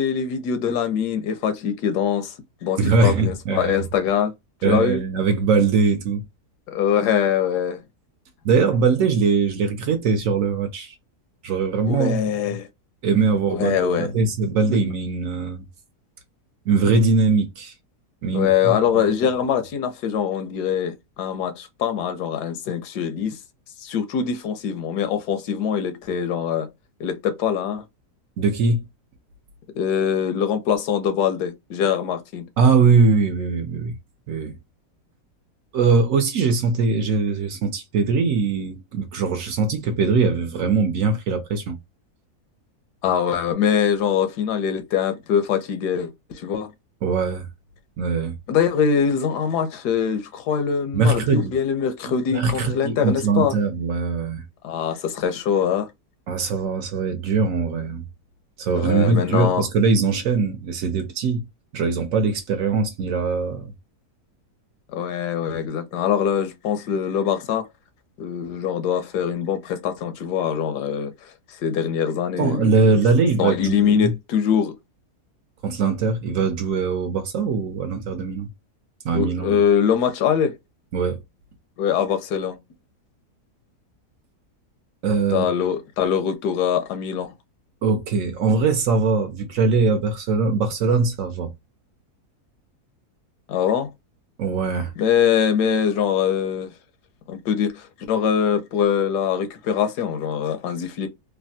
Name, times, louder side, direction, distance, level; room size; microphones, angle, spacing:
voice 1, 0.0-2.3 2.6-4.3 4.6-5.0 6.7-7.8 11.9-12.7 13.5-14.1 14.7-14.8 18.3-23.4 23.8-26.7 27.0-27.8 29.8-32.4 43.0-46.7 48.5-53.5 54.6-55.9 58.7-59.7 64.9-67.7 68.2-71.1 71.6-73.0 73.4-74.7 79.1-80.6 81.8-82.6 85.3-87.3 93.5-93.9 95.0-96.7 97.3-101.1, left 8 dB, 80° left, 1.2 m, -23 dB
voice 2, 2.8-3.8 4.6-6.2 8.4-10.9 11.4-12.3 13.0-15.6 16.7-17.7 18.2-19.0 28.4-28.8 32.6-33.9 34.3-34.5 35.7-41.8 47.0-47.5 48.0-48.3 50.9-51.6 52.1-54.4 56.3-58.0 58.6-61.4 61.7-63.7 72.4-74.1 75.6-78.5 79.0-79.6 80.9-81.2 85.0-85.5 87.8-91.5 94.4-94.9, right 4 dB, 65° right, 0.9 m, -21 dB
3.3 x 2.1 x 2.7 m
omnidirectional pair, 1.7 m